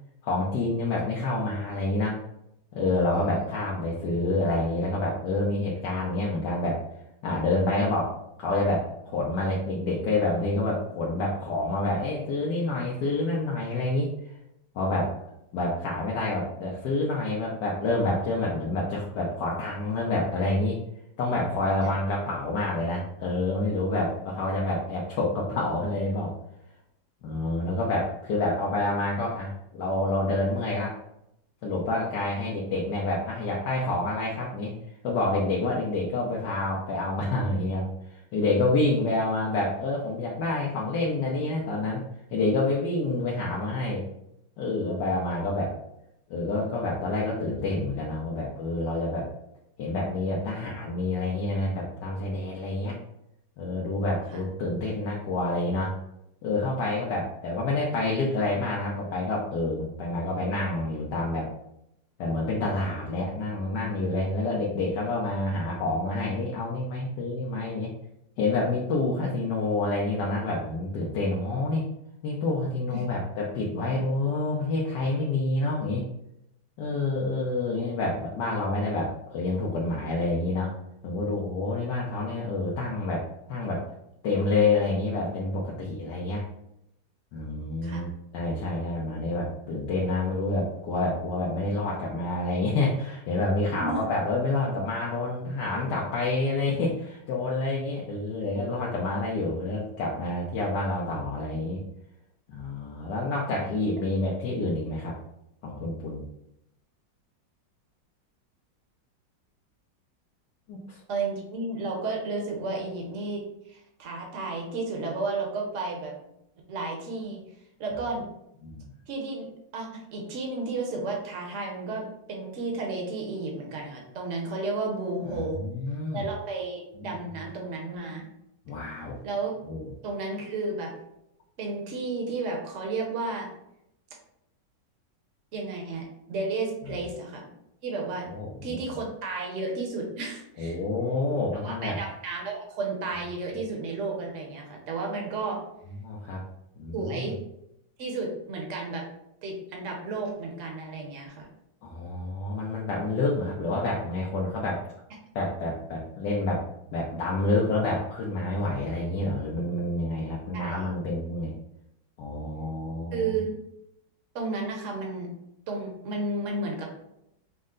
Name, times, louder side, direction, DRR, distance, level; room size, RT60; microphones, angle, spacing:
voice 1, 0.2-2.2 2.7-6.8 7.2-8.1 8.4-14.3 14.7-15.1 15.5-20.8 21.2-26.3 27.2-31.0 31.6-34.7 35.0-42.0 42.3-44.0 44.6-45.7 46.3-49.3 49.8-53.0 53.6-55.9 56.4-61.5 62.2-67.9 68.4-71.9 72.2-76.0 76.8-80.7 81.0-83.8 84.2-86.4 87.3-101.8 102.5-105.1 105.6-106.3 110.7-111.0 118.6-118.8 125.2-126.2 127.0-127.2 128.7-129.2 129.6-129.9 136.9-137.0 138.3-139.0 140.6-142.0 146.0-146.4 146.8-147.3 151.8-154.8 155.3-156.6 156.9-161.5 162.2-163.3, left 2 dB, 70° left, -3 dB, 1.3 m, -28 dB
voice 2, 3.1-3.4 54.3-54.4 72.9-73.1 87.8-88.0 93.7-94.0 111.1-116.1 116.7-117.4 117.8-118.2 119.1-119.5 119.7-125.6 126.1-128.2 129.2-129.5 130.0-130.9 131.6-133.5 135.5-137.5 137.8-138.3 138.6-140.8 141.5-145.6 146.9-147.4 148.0-149.1 149.4-151.5 160.5-160.9 163.1-163.5 164.3-165.3 165.7-166.9, right 3 dB, 50° right, 0 dB, 1.0 m, -32 dB
5.4 x 2.1 x 3.7 m, 0.81 s
omnidirectional pair, 1.9 m